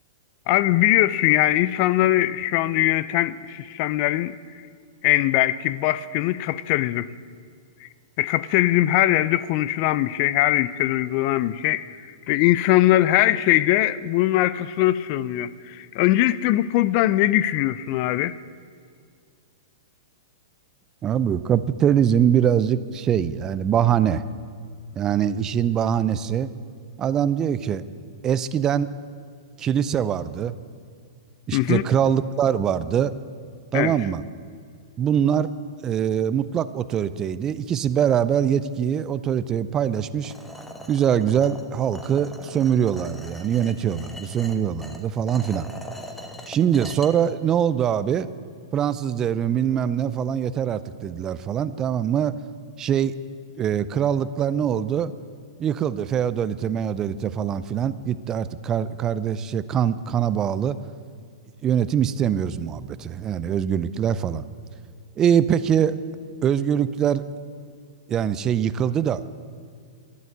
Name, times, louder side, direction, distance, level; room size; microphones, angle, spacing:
voice 1, 0.5-4.4 5.0-7.1 7.8-7.9 8.2-11.9 12.3-18.4 31.5-31.8 33.7-34.0, left 15 dB, 45° left, 0.4 m, -21 dB
voice 2, 21.0-24.2 25.0-26.5 27.0-27.8 28.2-28.9 29.6-30.5 31.5-33.1 33.7-34.2 35.0-35.5 35.8-40.3 40.9-45.7 46.5-48.3 48.7-52.4 52.8-53.1 53.6-55.1 55.6-60.8 61.6-64.4 65.2-65.9 66.4-67.2 68.1-69.2, right 9 dB, 25° right, 0.5 m, -23 dB
sound 1, 40.2-47.1, left 1 dB, 5° left, 1.2 m, -41 dB
12.5 x 11.0 x 8.0 m
hypercardioid pair, 130°, 2 cm